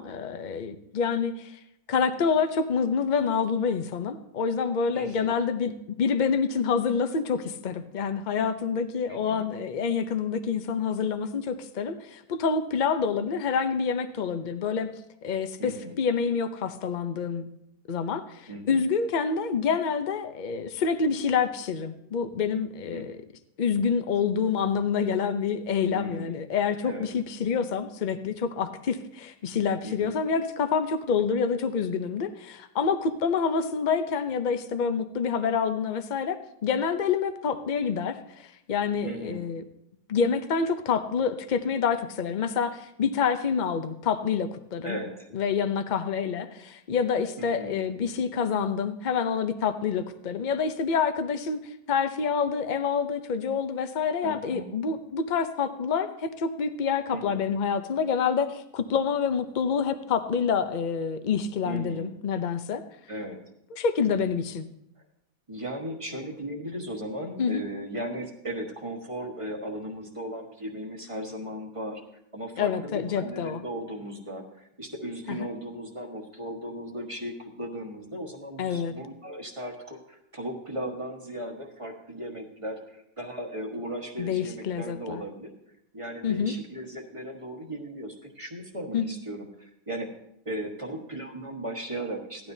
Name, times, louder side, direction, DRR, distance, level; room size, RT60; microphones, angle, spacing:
voice 1, 0.0-1.6 1.9-14.9 15.2-15.7 16.0-17.4 17.9-23.2 23.6-39.6 40.1-45.0 45.3-51.6 51.9-62.8 63.7-64.7 67.4-67.6 72.6-73.6 75.3-75.5 78.6-78.9 84.2-85.2 86.2-86.5 88.9-89.1, left 6 dB, 55° left, 10 dB, 0.5 m, -27 dB
voice 2, 4.9-5.3 9.1-9.5 15.6-16.0 18.5-18.9 22.9-23.0 25.9-26.4 26.8-27.1 29.8-30.1 39.0-39.4 44.8-45.3 47.4-47.8 54.2-54.7 57.1-57.4 61.6-62.1 63.1-63.4 65.5-72.0 72.3-85.5 85.9-90.1 90.4-92.5, right 1 dB, 20° right, 1 dB, 1.3 m, -37 dB
17.0 x 12.0 x 2.7 m, 0.79 s
omnidirectional pair, 1.8 m